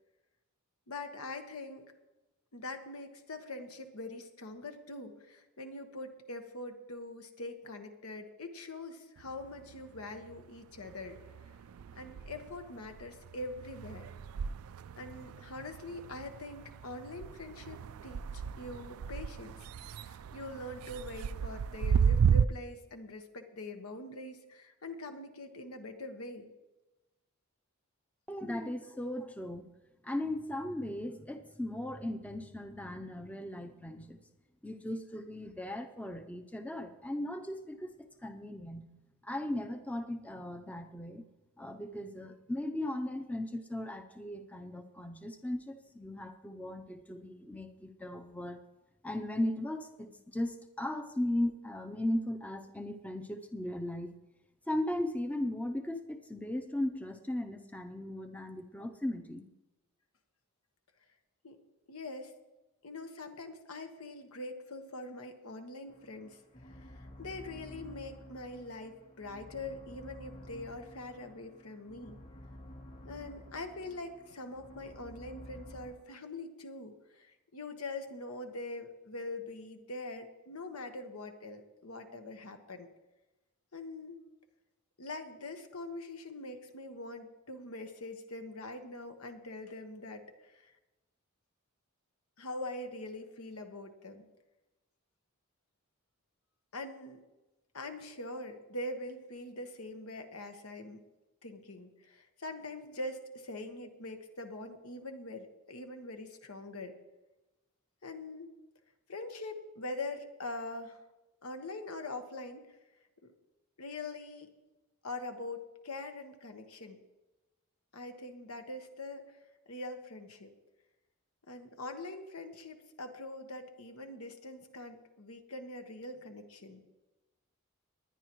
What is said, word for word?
But I think that makes the friendship very stronger too. When you put effort to stay connected, it shows how much you value each other. And effort matters everywhere. And honestly, I think online friendship teach you patience. You learn to wait for their re- replies and respect their boundaries and communicate in a better way. That is so true. And in some ways, it's more intentional than uh, real life friendships. You choose to be there for each other and not just because it's convenient. I never thought it uh, that way uh, because uh, maybe online friendships are actually a kind of conscious friendships. You have to want it to be, make it uh, work. And when it works, it's just as meaning, uh, meaningful as any friendships in real life. Sometimes even more because it's based on trust and understanding more than the proximity. Y- Yes, you know, sometimes I feel grateful for my online friends. They really make my life brighter even if they are far away from me. And I feel like some of my online friends are family too. You just know they will be there no matter what else, whatever happened. And like this conversation makes me want to message them right now and tell them that how I really feel about them. And I'm sure they will feel the same way as I'm thinking. Sometimes just saying it makes the bond even very, even very stronger. And friendship, whether uh, online or offline, really are about care and connection. I think that is the real friendship. And online friendships prove that even distance can't weaken a real connection.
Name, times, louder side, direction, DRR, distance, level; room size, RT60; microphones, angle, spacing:
voice 1, 0.9-1.9 2.5-11.2 12.0-14.1 15.0-19.6 19.9-26.5 61.4-61.6 61.9-62.3 62.8-72.2 73.0-82.9 83.7-84.2 85.0-90.7 92.4-94.3 96.7-97.2 97.7-101.0 101.4-107.0 108.0-108.5 109.1-111.0 111.4-112.8 113.2-113.3 113.8-114.5 115.0-117.0 117.9-119.4 119.7-120.5 121.5-126.8, left 2 dB, 85° left, 6 dB, 1.3 m, -43 dB
sound 1, 9.2-10.4 10.7-22.4, right 7 dB, 85° right, 0.4 m, -34 dB
voice 2, 28.3-29.7 30.0-34.2 34.6-38.9 39.2-41.2 41.6-48.6 49.0-54.1 54.7-59.4, left 1 dB, 5° left, 7 dB, 0.6 m, -37 dB
sound 2, 65.9-75.9, left 1 dB, 45° left, 3.1 m, -51 dB
20.0 x 9.9 x 3.1 m, 1.1 s
head